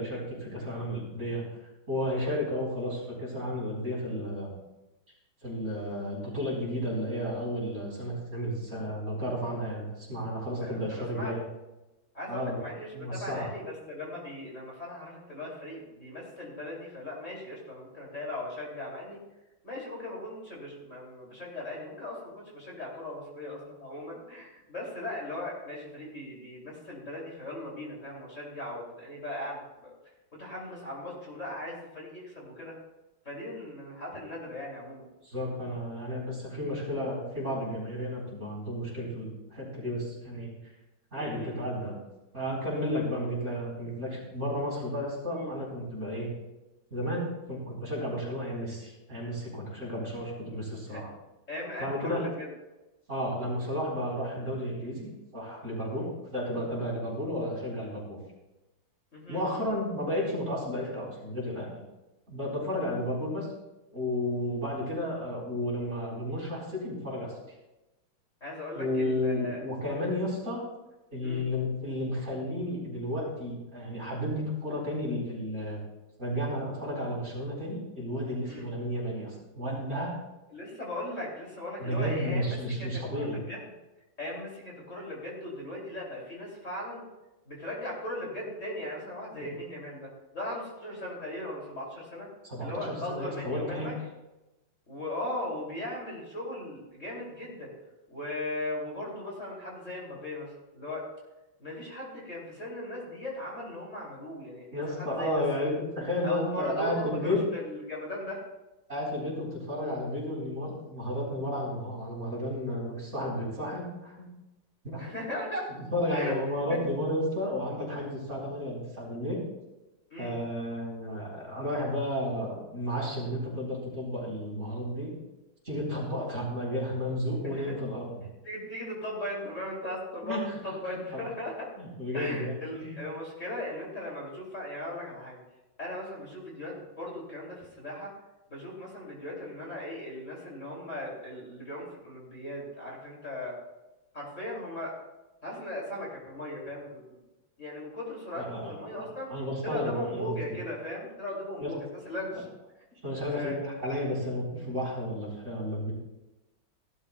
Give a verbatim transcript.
شاركت في كاس العالم للانديه، هو هيشارك اهو خلاص في كاس العالم للانديه في ال- في ال- البطوله الجديده اللي هي اول سنه تتعمل السنة- لو تعرف عنها يعني تسمع عنها، خلاص هتبدا الشهر بسمعها. الجاي. عايز اقول لك مع اني مش اه بتابع الاهلي، بس موسعه. لما بي لما فعلا عارف انت اللي هو الفريق بيمثل بلدي، فلا ماشي قشطه، انا ممكن اتابع واشجع، مع اني ماشي ممكن ما اكونش بش... ما- بشجع الاهلي، ممكن اصلا ما اكونش بشجع كره مصريه اصلا عموما. بس لا اللي هو ماشي فريق بي... بيمثل بلدي، فيلا بينا فاهم واشجع، وتلاقيني بقى قاعد متحمس على الماتش، ولا عايز الفريق يكسب وكده. فدي من من الحاجات النادره يعني عموما. بالظبط. انا يعني بس في مشكله في بعض الجماهير هنا بتبقى عندهم مشكله في الحته دي، بس يعني عادي امم بتتعدى. هكمل لك بقى، ما جيتلك- ما جيتلكش بره مصر بقى يا اسطى. انا كنت بقى ايه زمان، كنت كنت بشجع برشلونه ايام ميسي. ايام ميسي كنت بشجع برشلونه عشان كنت ميسي الصراحه. ايام ايام بعد كل كده بجد. اه لما صلاح بقى راح الدوري الانجليزي، راح ليفربول، بدات بقى اتابع ليفربول واشجع ليفربول. مهم. مؤخرا ما بقتش متعصب لاي فرقه اصلا غير الاهلي. ب- بتفرج على ليفربول بس. وبعد كده آه، ولما مرشح السيتي بتفرج على السيتي. عايز اقول لك ال و... وكمان يا اسطى، مم. اللي اللي مخليني دلوقتي يعني حببني في الكوره تاني، ال- ال- رجعنا اتفرج على برشلونه تاني، الواد اللي اسمه مم. لامين يامال يا اسطى. الواد ده لسه بقول لك لسه بقول لك اللي هو بجد ايام مش ميسي مش كانت مش الكرة اللي طبيعي. بجد. ايام ميسي كانت الكرة اللي بجد، ودلوقتي لا بقى في ناس فعلا بترجع الكرة اللي بجد تاني. يعني مثلا واحد زي يمين يامال ده ده عنده ستاشر سنة تقريبا ولا سبعتاشر سنة، اللي هو سبعتاشر سنه يا اصغر اسطى، مني واد عموما. مهاري. واه وبيعمل شغل جامد جدا. و- وبرضه مثلا حد زي مبابي مثلا، اللي هو ما فيش حد كان في سن الناس ديت عمل اللي هم عملوه. يعني يا مثلا اسطى حد زي اه ميسي يعني تخيل بقى او انت قاعد في مارادونا ما كانوش البيت، بالجمدان ده. قاعد في البيت وبتتفرج على فيديو نيمار، مهارات نيمار على مه- على مهرجان مفيش صاحب بيتصاحب. بتتفرج على مهارات نيمار يا اسطى، وعندك حجز الساعه تمانية ولا تسعة بالليل. امم آه رايح بقى معشم ان انت تقدر تطبق المهارات دي، تيجي تطبقها تروح مج- ممزوق ونايم في الارض. تيجي تيجي تطبق انت فاهم، انت عايز تطبق تطبق انت. بجد يعني. ال- المشكله ان انت لما بتشوف، يعني اقول لك على حاجه، انا مثلا بشوف فيديوهات برضو الكلام ده في السباحه. بشوف مثلا فيديوهات ان انا ايه الناس اللي هم اللي بيعوموا في الاولمبياد، عارف انت، حرفيا هم حاسس ان سمكه في الميه فاهم. يعني من كتر سرعتهم في الميه اصلا انا طلع بستغرب من قدامهم الناس موجه دي كده فاهم، طلع قدامهم يا اسطى. موجه الناس اللي انا مش انا مش عايز ف... اخليك تضحك عليا، بس المفروض في بحر ولا في ولا في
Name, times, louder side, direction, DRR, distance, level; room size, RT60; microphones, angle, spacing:
voice 1, 0.0-1.4 1.9-4.5 5.4-11.4 12.3-12.6 12.9-13.5 35.2-40.5 41.1-41.9 42.3-46.3 46.9-51.1 51.8-52.2 53.1-58.2 59.3-61.8 62.3-63.5 63.9-67.3 68.7-70.6 71.1-75.8 76.2-80.1 81.8-83.4 89.4-89.5 92.5-93.9 104.7-107.4 108.9-114.3 114.8-115.1 115.9-119.4 120.2-125.1 125.6-128.1 130.2-130.6 131.8-133.0 148.3-148.7 149.0-150.3 151.6-151.7 153.0-155.9, left 1 dB, 35° right, -5 dB, 4.4 m, -32 dB
voice 2, 10.6-11.3 12.1-19.2 19.6-29.9 30.3-32.7 33.2-35.1 41.1-41.6 42.8-42.9 45.3-45.6 50.9-51.0 51.5-52.5 59.1-59.6 68.4-69.6 71.2-71.4 78.4-78.7 80.5-83.7 84.2-87.1 87.5-90.1 90.3-92.3 92.6-93.9 94.9-97.7 98.1-101.1 101.6-105.7 106.2-108.4 115.0-115.7 116.1-116.4 116.7-116.8 120.1-120.3 127.4-127.8 128.4-131.7 132.1-135.4 135.8-138.1 138.5-143.6 144.1-145.0 145.4-147.2 147.6-149.3 149.6-152.5 153.2-153.7, left 1 dB, 35° left, -4 dB, 3.2 m, -38 dB
16.5 x 12.0 x 2.3 m, 1.0 s
omnidirectional pair, 2.2 m